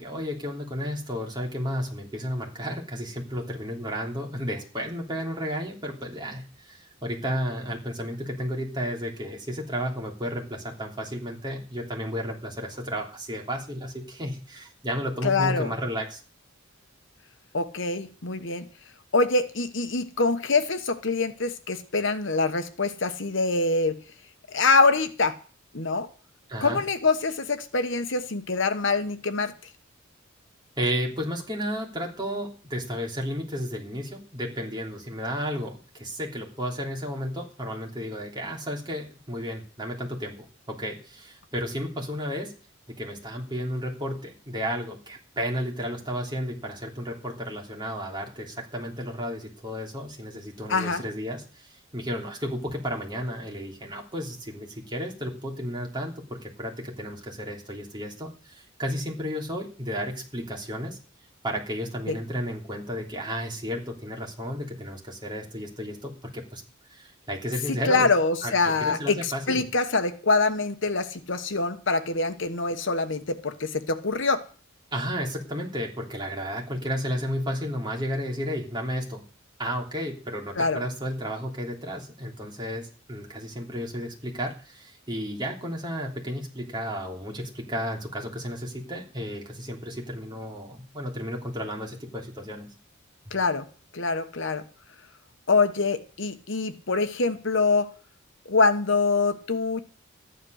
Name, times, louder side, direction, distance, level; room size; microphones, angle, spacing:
voice 1, 0.0-16.2 26.5-26.8 30.8-42.5 42.9-61.0 61.4-66.6 66.9-68.1 68.4-69.6 74.9-79.2 79.6-92.7 93.2-93.3, equal, 20° right, 3.3 m, -33 dB
voice 2, 15.2-15.7 17.5-18.7 19.1-23.9 24.5-25.4 25.7-26.1 26.6-29.5 50.7-51.0 62.1-62.2 67.8-74.4 80.6-80.8 93.3-93.6 93.9-94.6 95.5-97.9 98.5-99.8, left 3 dB, 65° left, 1.2 m, -24 dB
14.0 x 11.0 x 6.5 m
head